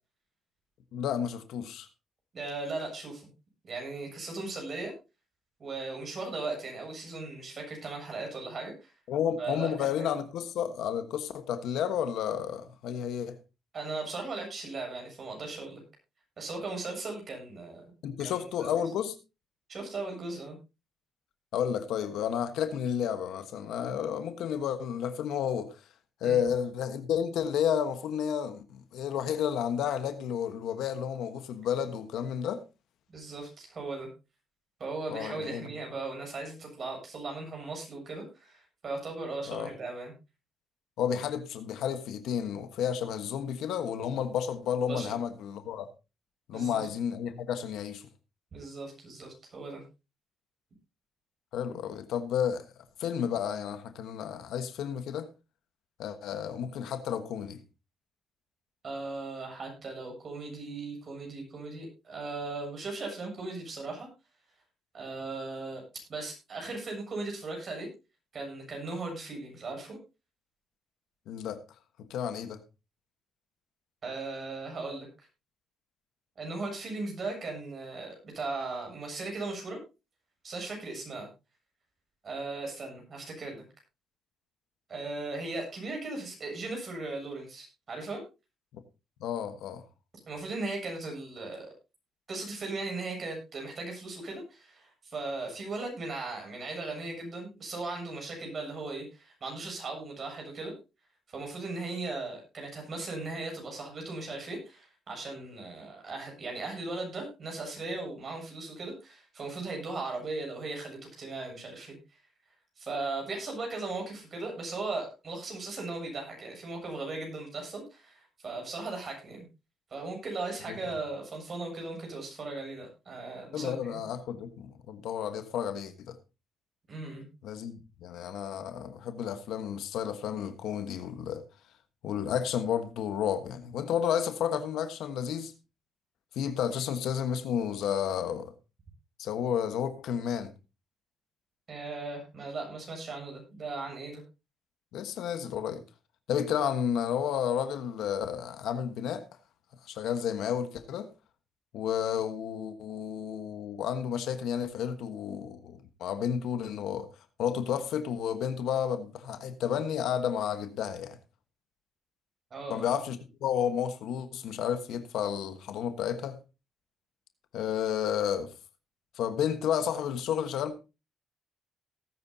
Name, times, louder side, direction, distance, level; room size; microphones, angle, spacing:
voice 1, 0.9-1.9 9.1-13.4 18.0-19.1 21.5-25.7 26.2-32.6 35.1-35.7 39.5-39.7 41.0-45.9 46.5-48.0 51.5-52.7 53.0-55.3 56.0-57.6 71.3-71.6 72.0-72.6 89.2-89.8 120.7-120.8 123.5-126.2 127.4-131.4 132.0-135.5 136.3-138.5 139.2-140.5 144.9-145.8 146.3-149.2 149.8-151.1 151.7-157.1 157.4-161.2 162.7-166.4 167.5-168.5 169.2-170.8, left 8 dB, 80° left, 1.3 m, -31 dB
voice 2, 2.3-3.2 3.7-4.9 5.6-8.9 9.4-10.1 13.7-15.8 16.4-17.8 18.2-18.8 19.7-20.6 26.2-26.4 33.1-34.1 34.8-40.1 44.9-45.1 46.5-46.9 48.5-49.8 58.8-64.1 64.9-65.8 66.1-67.9 68.3-70.0 74.0-75.1 76.4-79.8 80.4-81.3 82.2-83.6 84.9-88.2 90.3-91.7 92.3-100.7 101.3-112.0 112.8-119.5 119.9-124.0 126.9-127.3 141.7-144.2 162.5-162.9, right 3 dB, 45° right, 7.6 m, -38 dB
18.5 x 9.5 x 2.8 m
cardioid pair, 90°, 0 cm